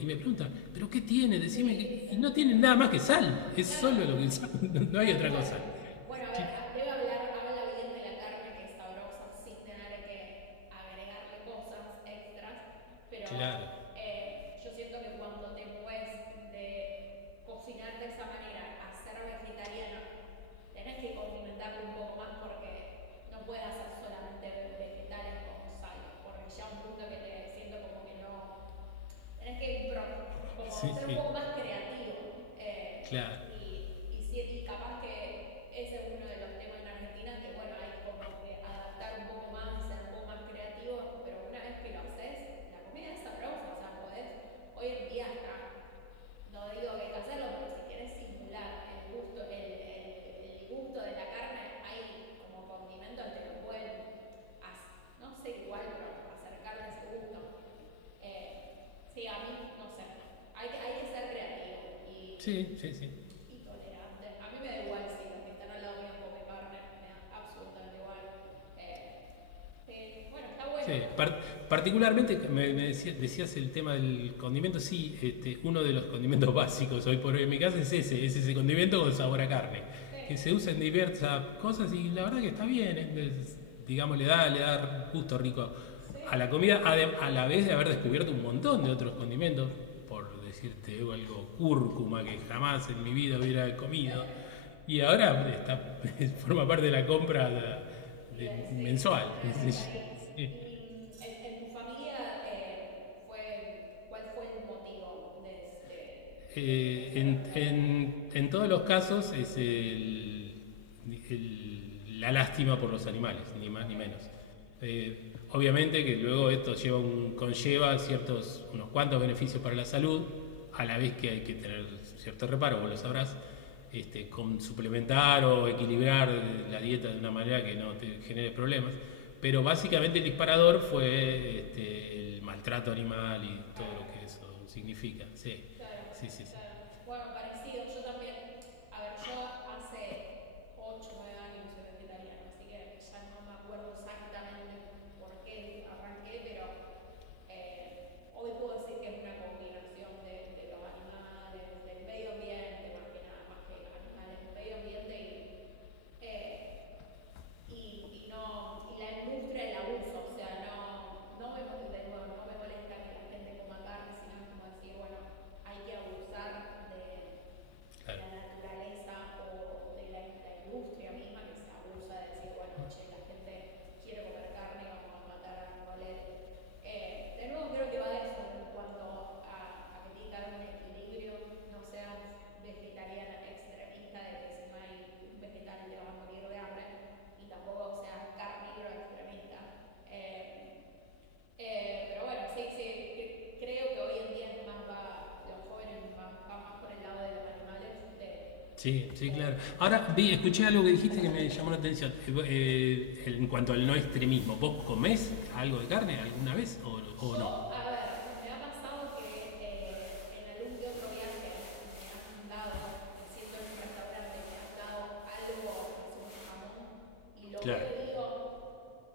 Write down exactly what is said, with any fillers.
Y me pregunta, ¿pero qué tiene? Decime que... Y no tiene nada más que sal. Es solo lo que es. No hay otra cosa. Bueno, a ver, debe hablar, habla bien de la carne que es sabrosa sin tener que agregarle cosas extras. Pero claro. eh, yo siento que cuando te mueves de cocinar de esa manera a ser vegetariano, tenés que condimentarlo un poco más porque no puedes hacer solamente vegetales con sal. Porque ya un punto que te siento como que no... Tenés que pro, como sí, ser sí. un poco más creativo. Eh, claro. Y, y, y capaz que ese es uno de los temas en Argentina, que bueno, hay como que adaptar un poco más y ser un poco más creativo, pero una vez que lo haces, la comida es sabrosa, o sea, podés, hoy en día está, no digo que hay que hacerlo, pero si querés simular el gusto, el, el, el gusto de la carne, hay como condimentos que te lo pueden hacer, no sé igual, pero acercarle ese gusto. Eh, Sí, a mí, no sé, hay que, hay que ser creativo y, sí, sí, sí. y tolerante. A mí me da igual si los que están al lado mío comen carne, me da absolutamente igual. Eh, eh, bueno, está bueno. Sí, par particularmente, me, me decía, decías el tema del condimento, sí, este, uno de los condimentos básicos hoy por hoy en mi casa es ese, es ese condimento con sabor a carne, sí. que se usa en diversas cosas y la verdad que está bien, es, digamos, le da, le da gusto rico a la comida, a la vez de haber descubierto un montón de otros condimentos, por decirte algo, cúrcuma que jamás en mi vida hubiera comido, y ahora está, forma parte de la compra de, de, sí, mensual. Sí. Sí. Sí. ¿En, ¿En tu familia eh, fue, cuál fue el motivo de este? Eh, en, en, en todos los casos es el, el, la lástima por los animales, ni más ni menos. Eh, obviamente que luego esto lleva un, conlleva ciertos, unos cuantos beneficios para la salud, a la vez que hay que tener cierto reparo, vos lo sabrás, este, con suplementar o equilibrar la dieta de una manera que no te genere problemas, pero básicamente el disparador fue este, el maltrato animal y todo lo que eso significa. Sí, claro, sí, sí, sí. Claro. Bueno, parecido, yo también, a ver, yo hace ocho o nueve años soy vegetariana, así que ya no me acuerdo exactamente por qué arranqué, pero eh, hoy puedo decir que es una combinación de, de los animales, del medio ambiente, más que nada, más que animales, del medio ambiente y, eh, y, y, no, y la industria del abuso, o sea, no, no, me, de nuevo, no me molesta que la gente coma carne, sino es como decir, bueno, hay que abusar de, de la naturaleza o de la, la industria misma que se abusa de decir, bueno, che, la gente quiere comer carne, vamos a matar a animales. Eh, de nuevo creo que va de eso en cuanto a, a que tiene que haber un equilibrio, no seas vegetariana extremista de que si no hay vegetal te vas a morir de hambre y tampoco seas carnívoro extremista. Eh, eh, pero bueno, sí, sí, creo que hoy en día es más va, los jóvenes van más por el lado de los animales. De, sí, sí, de, claro. Ahora vi, escuché algo que dijiste que me llamó la atención. Eh, en cuanto al no extremismo, ¿vos comés algo de carne alguna vez o, o no? A ver, me ha pasado que eh, en algún que otro viaje me han dado, siento en un restaurante, me han dado algo que es un jamón y lo claro. que digo,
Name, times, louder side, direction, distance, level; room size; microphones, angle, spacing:
voice 1, 0.0-1.9 2.1-5.5 13.3-13.6 30.8-31.2 33.1-33.4 62.4-63.2 70.9-83.5 83.9-86.0 86.3-89.8 90.1-94.3 94.9-99.9 100.4-100.6 106.5-110.6 111.0-114.2 114.8-115.2 115.5-120.3 120.7-123.7 123.9-135.6 136.2-136.5 139.2-139.4 168.0-168.2 172.8-172.9 198.8-207.5 217.6-217.8, left 11 dB, 80° left, 2.2 m, -31 dB
voice 2, 1.5-2.6 3.7-4.0 5.0-5.5 6.1-10.4 10.7-12.6 13.1-13.6 14.0-16.9 17.5-20.1 20.7-22.9 23.2-28.5 29.4-33.1 33.4-33.8 34.1-35.5 35.7-44.3 44.7-45.7 46.5-54.1 54.6-54.8 55.2-57.5 58.2-58.8 59.1-60.1 60.5-62.6 63.5-69.2 69.9-71.1 80.1-80.3 86.1-86.4 94.0-94.4 98.2-103.0 103.3-108.1 113.8-114.1 133.7-134.0 135.8-136.1 136.5-136.8 137.1-140.2 140.8-144.8 145.2-146.8 147.5-148.0 148.3-155.4 156.2-156.6 157.7-165.3 165.6-167.3 168.1-173.7 174.0-176.3 176.8-182.2 182.5-187.1 187.4-189.7 190.1-190.8 191.6-198.5 199.3-199.6 207.2-216.9 217.3-218.4, right 1 dB, 70° right, 4.0 m, -44 dB
sound 1, 203.7-216.5, left 1 dB, 35° left, 0.4 m, -54 dB
16.5 x 7.8 x 7.5 m
omnidirectional pair, 4.0 m